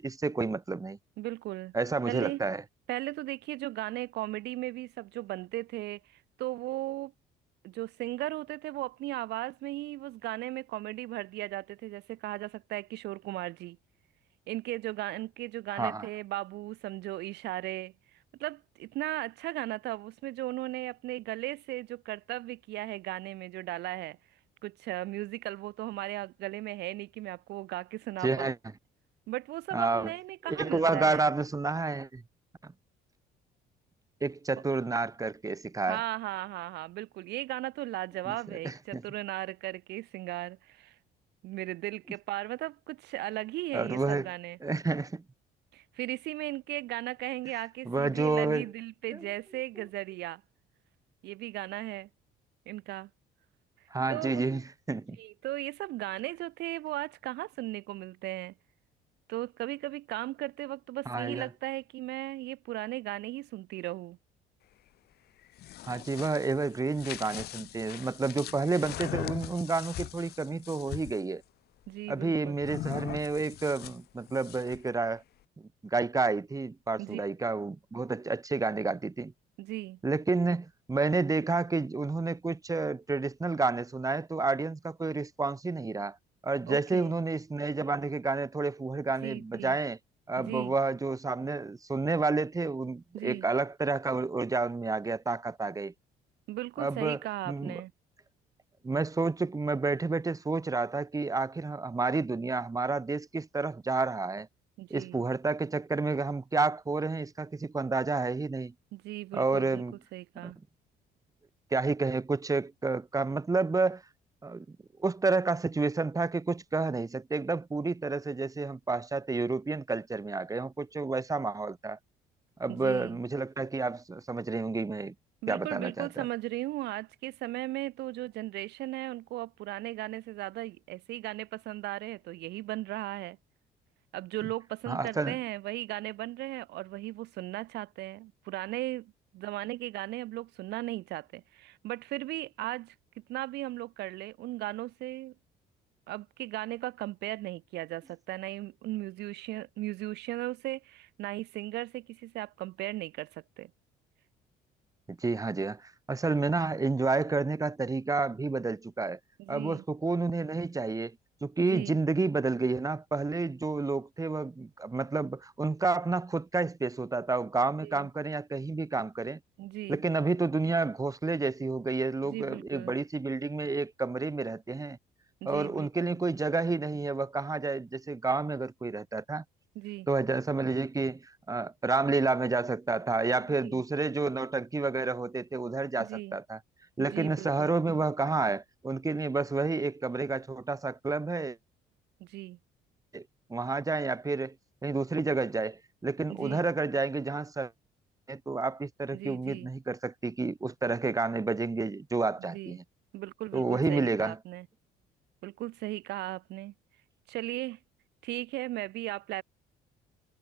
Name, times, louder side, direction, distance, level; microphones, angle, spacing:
voice 1, 0.0-1.0 1.7-2.6 15.7-16.1 28.2-28.6 29.7-30.1 30.5-32.2 34.2-36.0 38.3-38.4 38.6-39.0 43.7-44.3 44.6-45.2 47.8-48.6 49.1-49.2 53.9-54.6 54.9-55.2 61.1-61.5 65.9-71.4 72.1-75.2 75.8-79.3 80.0-86.2 86.4-90.0 90.3-95.9 96.8-97.2 97.5-97.8 98.8-104.5 104.9-108.7 109.3-110.0 110.4-110.5 111.7-114.0 114.4-114.7 115.0-122.0 122.6-125.1 125.5-126.2 134.9-135.4 155.1-159.2 159.5-161.1 161.4-169.4 169.9-175.0 175.4-179.4 180.1-186.6 187.0-191.6 193.1-193.2 193.5-194.5 194.8-197.7 198.3-202.8 203.5-204.4, right 3 dB, 20° right, 6.0 m, -30 dB
voice 2, 1.2-1.7 2.0-2.4 2.9-6.0 6.4-7.1 7.6-13.8 14.5-17.9 18.4-24.2 24.6-28.5 29.3-31.2 35.9-41.0 41.4-44.6 45.7-50.4 51.2-52.1 52.7-53.1 54.1-54.6 55.2-58.5 59.3-64.2 68.4-68.5 71.9-72.6 77.0-77.2 79.6-80.0 86.7-87.1 89.2-89.8 90.4-90.7 93.1-93.5 96.5-97.9 104.8-105.2 108.9-109.8 110.1-110.6 122.7-123.2 125.4-133.4 134.1-142.9 143.3-145.3 146.1-153.7 159.4-159.8 161.6-162.0 167.8-168.1 169.6-170.0 172.2-173.0 175.4-176.2 179.8-180.1 183.6-183.8 186.0-186.4 187.0-187.7 192.2-192.6 196.3-196.6 199.1-199.7 202.5-202.8 203.1-204.7 205.4-206.7 207.3-207.8 208.2-209.4, right 17 dB, 80° right, 5.2 m, -37 dB
sound 1, 65.4-71.2 72.6-74.9, left 14 dB, 70° left, 7.0 m, -40 dB
cardioid pair, 110°, 17 cm